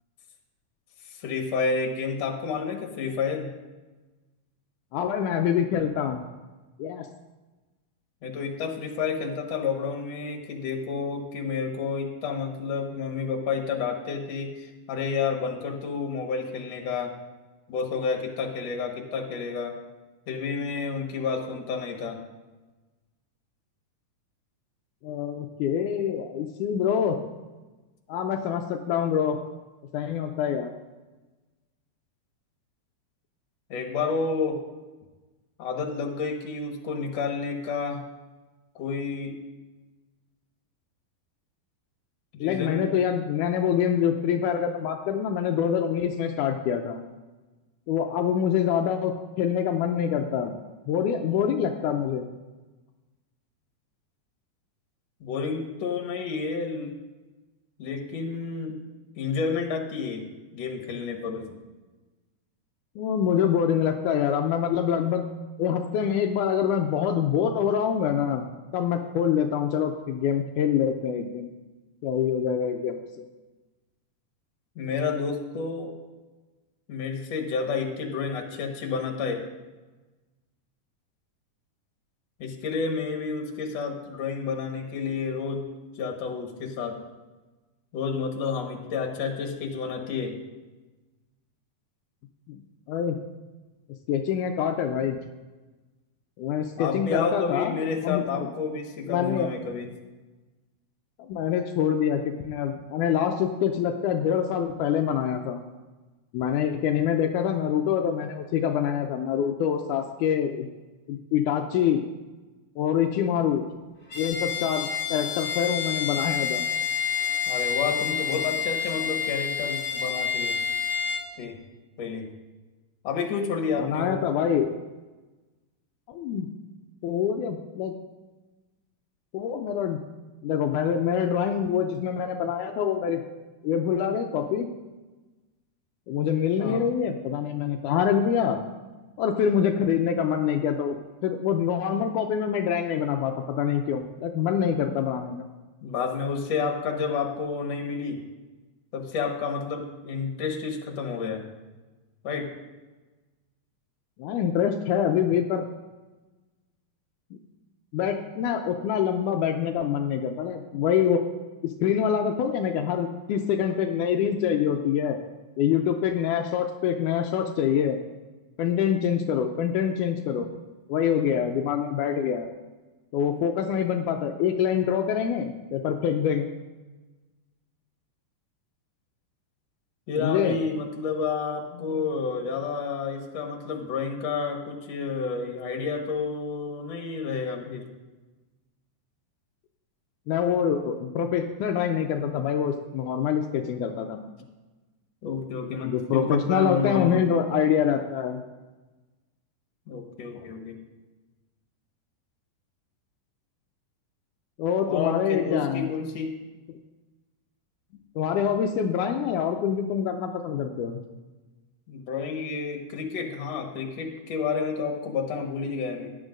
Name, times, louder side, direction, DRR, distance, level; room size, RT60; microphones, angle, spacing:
voice 1, 1.1-3.5 8.2-17.1 17.7-19.7 20.3-22.2 33.7-34.6 35.6-38.0 38.8-39.3 42.3-42.9 55.2-56.9 57.8-58.7 59.2-60.2 60.5-61.6 74.8-75.9 76.9-79.4 82.4-85.6 86.0-87.0 87.9-90.4 96.8-99.9 117.5-120.6 121.4-121.6 122.0-122.3 123.0-124.2 136.6-136.8 145.8-148.2 148.9-151.4 152.2-152.5 180.1-187.9 195.2-197.2 199.9-200.8 204.9-206.3 211.9-216.1, left 5 dB, 55° left, 1 dB, 2.2 m, -30 dB
voice 2, 4.9-6.2 6.8-7.1 25.0-27.2 28.1-29.4 29.9-30.7 42.4-47.0 47.9-50.5 50.9-52.3 63.0-65.2 65.6-68.5 68.7-71.5 72.0-73.2 92.5-92.6 92.9-93.2 94.1-95.2 96.4-97.8 98.0-98.5 99.1-99.5 101.2-105.6 106.3-110.7 111.1-112.0 112.8-113.6 114.2-116.7 123.8-124.7 126.1-126.5 127.0-127.9 129.3-130.0 130.4-133.2 133.6-134.7 136.1-138.6 139.2-145.5 154.2-155.7 157.9-161.2 161.6-165.2 165.6-168.0 168.6-170.5 170.9-172.5 173.1-176.5 180.2-180.6 190.3-194.3 195.8-198.4 204.6-205.9 208.2-211.0, left 8 dB, 85° left, 4 dB, 1.8 m, -25 dB
Bowed string instrument, 114.1-121.3, left 7 dB, 25° left, 3.1 m, -28 dB
17.0 x 10.5 x 2.6 m, 1.2 s
omnidirectional pair, 4.1 m